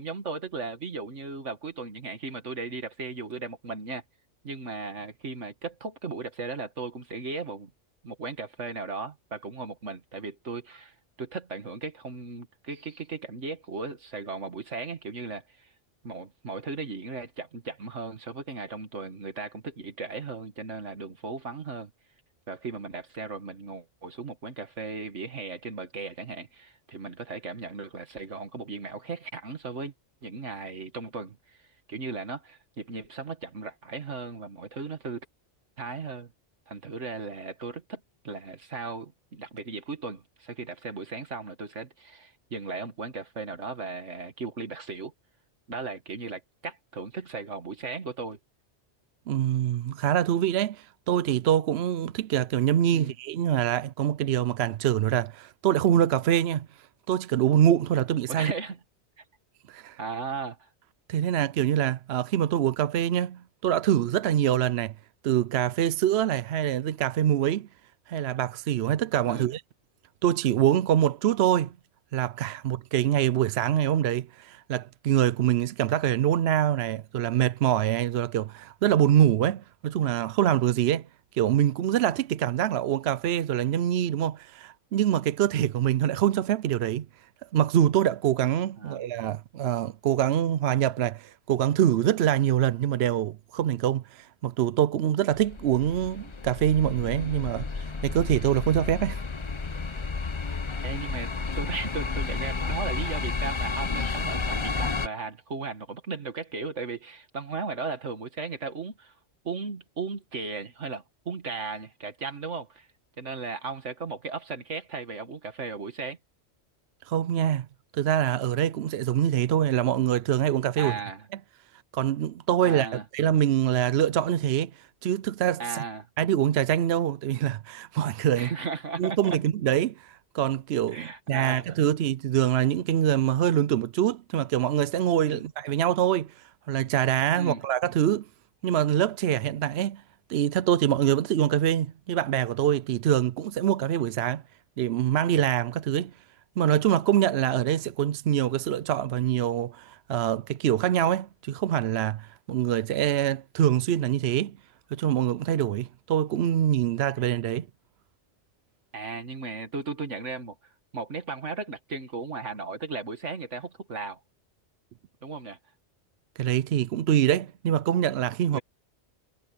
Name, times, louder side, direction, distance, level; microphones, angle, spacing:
voice 1, 0.0-4.0 4.4-7.7 8.0-15.7 16.0-21.9 22.5-29.9 30.2-31.4 31.9-35.3 35.8-36.3 36.7-45.1 45.7-48.4 52.9-53.2 58.3-58.8 60.0-60.7 69.3-69.5 88.8-89.1 100.8-109.1 109.4-112.9 113.2-116.2 120.8-121.3 122.6-123.0 125.6-126.1 128.4-129.4 130.9-131.9 135.3-135.5 137.3-137.6 158.9-160.6 160.9-164.2 165.2-165.6 168.5-168.6, right 4 dB, 85° right, 2.2 m, -36 dB
voice 2, 49.3-56.7 57.1-58.5 59.7-60.0 61.1-64.9 65.2-67.7 68.1-69.6 70.2-71.7 72.1-81.1 81.3-87.1 87.5-99.2 117.1-117.7 117.9-120.9 121.9-122.9 123.1-124.7 125.0-125.8 126.2-128.5 129.0-136.3 136.7-138.3 138.6-140.0 140.3-144.4 144.8-146.1 146.6-154.5 154.9-157.7 166.4-168.6, right 11 dB, 70° right, 0.8 m, -24 dB
sound 1, 95.3-105.1, left 4 dB, 30° left, 0.8 m, -31 dB
omnidirectional pair, 1.2 m